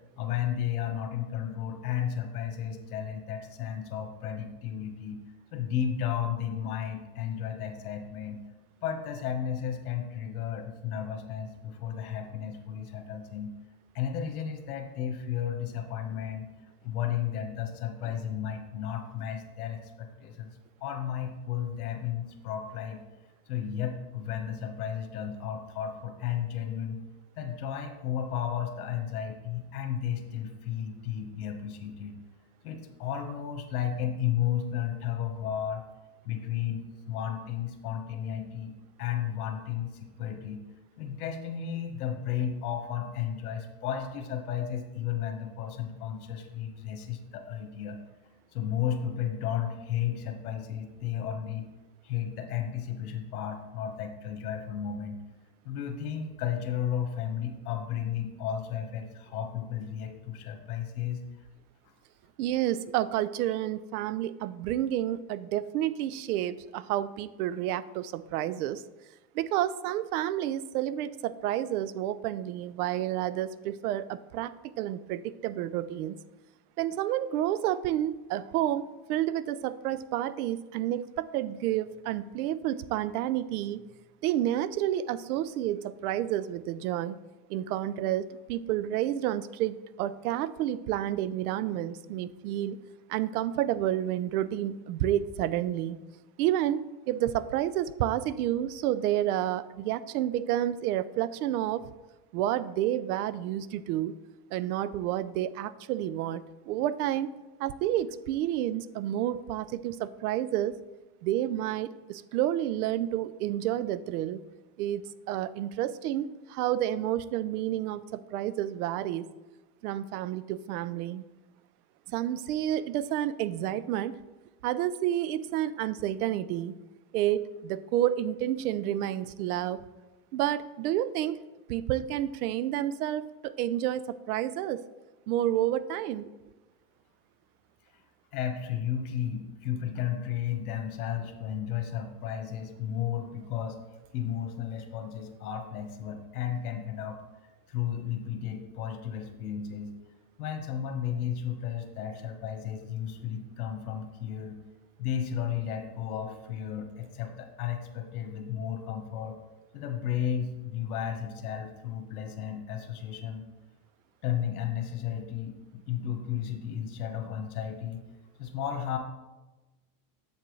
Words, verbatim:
uh, when they are not in control, and surprises challenge that sense of predictability. So deep down, they might enjoy the excitement, but the sadnesses can trigger nervousness before the happiness fully settles in. Another reason is that they fear disappointment, worrying that the surprise might not match their expectations or might pull them in spotlight. So yet when the surprise turns out thoughtful and genuine, the joy overpowers the anxiety and they still feel deeply appreciated. So it's almost like an emotional tug of war between wanting spontaneity and wanting security. Interestingly, the brain often enjoys positive surprises even when the person consciously resists the idea. So most people don't hate surprises, they only hate the anticipation part, not the actual joyful moment. So do you think cultural or family upbringing also affects how people react to surprises? Yes, a cultural and family upbringing uh, definitely shapes how people react to surprises because some families celebrate surprises openly while others prefer a practical and predictable routines. When someone grows up in a home filled with the surprise parties, unexpected gifts, and playful spontaneity, they naturally associate surprises with the joy. In contrast, people raised on strict or carefully planned environments may feel uncomfortable when routine breaks suddenly. Even if the surprise is positive, so their uh, reaction becomes a reflection of what they were used to do and not what they actually want. Over time, as they experience a more positive surprises, they might slowly learn to enjoy the thrill. It's uh, interesting how the emotional meaning of surprises varies from family to family. Some see it as an excitement, others see it's an uncertainty. Yet the core intention remains love. But do you think people can train themselves to enjoy surprises more over time? Absolutely, people can train themselves to enjoy surprises more because emotional responses are flexible and can adapt through repeated positive experiences. When someone begins to trust that surprises usually come from care, they slowly let go of fear, accept the unexpected with more comfort. So the brain rewires itself through pleasant association, turning unnecessity into curiosity instead of anxiety. So small harm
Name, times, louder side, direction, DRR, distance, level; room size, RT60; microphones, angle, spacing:
voice 1, 0.2-5.2 5.5-8.4 8.8-13.5 13.9-16.5 16.8-20.5 20.8-23.0 23.5-27.0 27.4-32.2 32.6-35.8 36.2-36.8 37.1-38.7 39.0-40.6 41.0-48.0 48.5-51.7 52.0-55.2 55.6-61.2 137.9-138.0 138.3-143.8 144.1-147.2 147.7-149.9 150.4-154.6 155.0-159.4 159.7-163.5 164.2-168.0 168.4-169.0, left 9 dB, 80° left, 6 dB, 1.3 m, -33 dB
voice 2, 62.4-68.8 69.3-74.5 74.8-76.2 76.8-78.8 79.1-83.8 84.2-87.2 87.5-92.8 93.1-96.0 96.4-101.9 102.3-104.1 104.5-107.3 107.6-110.8 111.2-114.4 114.8-119.3 119.8-121.2 122.1-124.2 124.6-126.7 127.1-129.8 130.3-131.4 131.7-134.8 135.3-136.3, right 12 dB, 80° right, 16 dB, 0.6 m, -30 dB
7.5 x 7.0 x 3.2 m, 1.1 s
supercardioid pair, 145°, 44 cm